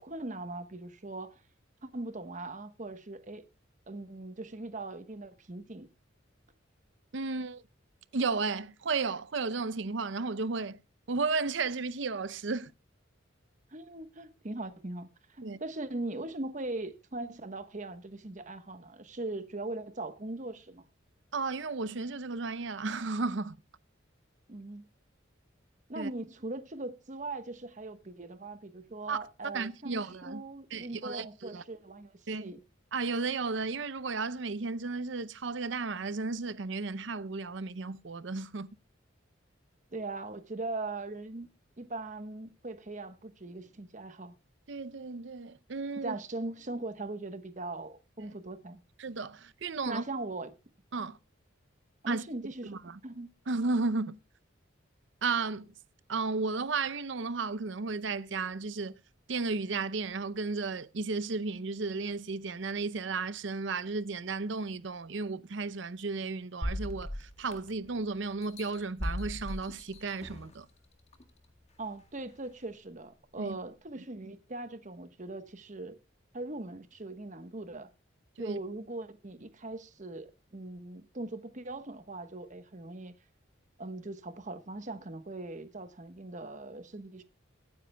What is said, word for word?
困难吗？比如说看不懂啊，或者是哎，嗯，就是遇到一定的瓶颈。嗯，有哎、会有会有这种情况，然后我就会我会问 ChatGPT 老师。挺好，挺好。对。但是你为什么会突然想到培养这个兴趣爱好呢？是主要为了找工作是吗？哦，因为我学的就这个专业啦。嗯，那对。你除了这个之外，就是还有别的吗？比如啊，说，呃，当然是看有的。书、对，有的运动，或者有的。是玩游对。戏？啊，有的有的，因为如果要是每天真的是敲这个代码的，真的是感觉有点太无聊了，每天活的。对呀，我觉得人一般会培养不止一个兴趣爱好，对对对。嗯。这样生生活才会觉得比较丰富多彩。是的。运动的那话。像我，嗯。啊，啊，没事，你继续说。啊，嗯，我的话，运动的话，我可能会在家就是垫个瑜伽垫，然后跟着一些视频，就是练习简单的一些拉伸吧，就是简单动一动。因为我不太喜欢剧烈运动，而且我怕我自己动作没有那么标准，反而会伤到膝盖什么的。哦，对，这确实的，对呃，特别是瑜伽这种，我觉得其实它入门是有一定难度的。对就如果你一开始，嗯，动作不标准的话，就哎很容易，嗯，就朝不好的方向，可能会造成一定的身体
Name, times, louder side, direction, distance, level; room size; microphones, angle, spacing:
voice 1, 0.0-1.4 1.8-3.4 3.9-5.9 13.7-20.8 24.5-24.8 25.9-32.6 39.9-41.5 41.8-44.3 46.0-48.8 49.9-50.5 52.0-52.8 53.0-53.3 71.8-76.0 76.3-77.9 78.4-83.1 83.8-87.2, right 2 dB, 40° right, 1.1 m, -40 dB
voice 2, 7.1-7.6 8.1-10.8 11.1-12.7 15.4-15.6 21.3-23.6 25.9-26.1 29.1-29.2 29.5-30.4 30.7-31.6 32.3-32.5 32.9-38.7 44.7-46.1 48.2-48.3 49.0-50.0 50.9-51.2 52.1-52.2 52.6-53.0 53.5-54.2 55.2-55.7 56.1-59.0 59.3-70.7 73.4-73.6 78.4-78.6, right 4 dB, 65° right, 0.6 m, -34 dB
sound 1, 66.6-67.9 68.4-70.5 71.1-71.2, left 1 dB, 35° left, 1.7 m, -37 dB
23.5 x 9.6 x 2.2 m
head